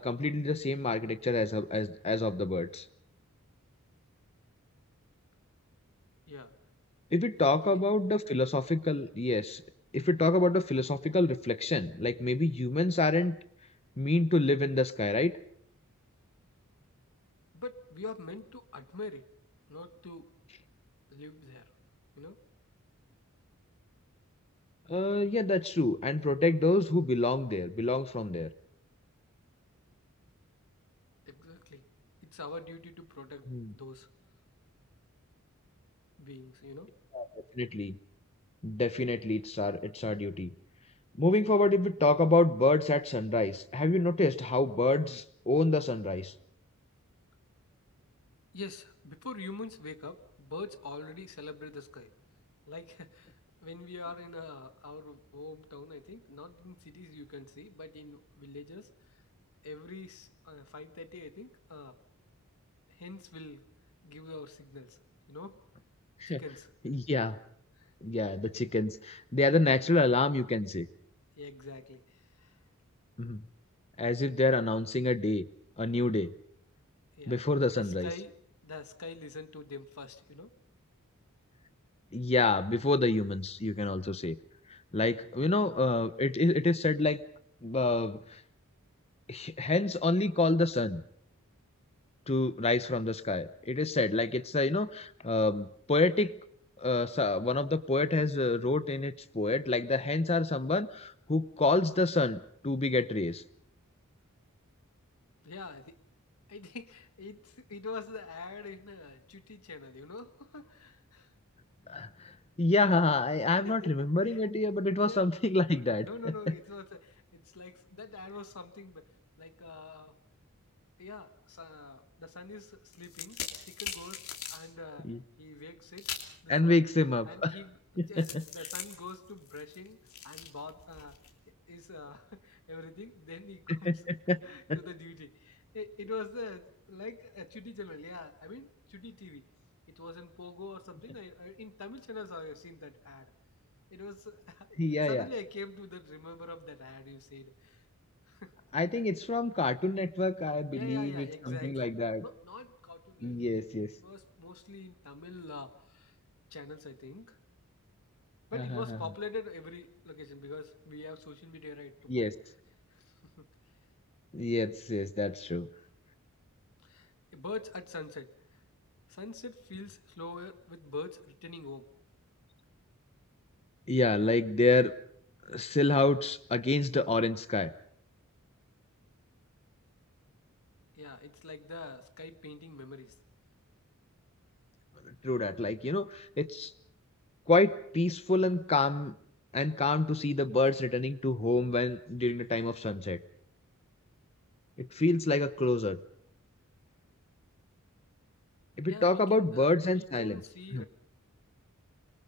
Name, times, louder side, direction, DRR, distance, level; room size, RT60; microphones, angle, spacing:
voice 1, 0.0-2.8 7.1-9.6 9.9-13.3 14.0-15.3 24.9-28.5 33.5-33.7 37.1-37.3 37.5-38.0 38.6-40.5 41.2-46.3 66.2-66.4 66.8-67.4 68.0-70.9 73.2-73.4 74.0-75.4 75.8-76.3 77.3-78.1 82.1-84.4 84.9-87.2 87.6-88.4 89.3-91.0 92.3-96.3 96.8-103.4 111.9-116.1 125.1-125.2 126.5-127.6 128.0-128.4 133.7-134.4 134.7-134.8 144.8-145.3 148.7-152.2 153.2-153.9 158.5-159.0 162.1-162.3 164.3-165.7 173.9-174.9 175.5-177.7 185.0-186.7 187.5-189.1 189.5-193.2 194.8-196.0 198.8-200.4 200.7-200.8, left 2 dB, 25° left, 15 dB, 0.9 m, -28 dB
voice 2, 7.4-7.8 17.5-19.2 19.7-20.3 21.1-21.7 22.2-22.4 31.3-31.8 32.2-34.1 36.2-36.9 48.5-52.1 52.7-53.4 53.6-58.9 59.6-61.9 62.9-63.6 64.0-65.0 65.3-65.6 66.3-66.7 67.8-67.9 71.4-72.5 77.2-77.4 77.7-78.3 78.6-80.5 105.4-105.9 106.5-111.3 113.6-114.4 115.0-115.3 116.0-119.1 119.4-120.2 121.0-126.1 126.4-126.8 127.3-127.8 128.1-130.0 130.2-131.2 131.7-134.0 134.4-139.5 140.0-143.3 143.9-147.8 148.3-148.5 150.7-151.9 152.2-153.6 153.8-156.2 156.5-157.4 158.5-162.3 162.9-163.1 166.8-168.3 169.1-171.9 180.9-183.1 198.9-200.8, left 3 dB, 85° left, 10 dB, 1.6 m, -44 dB
sound 1, 122.9-124.6 126.0-126.4 128.2-131.3, left 9 dB, 70° left, 2.9 m, -41 dB
26.5 x 23.0 x 5.5 m, 0.63 s
head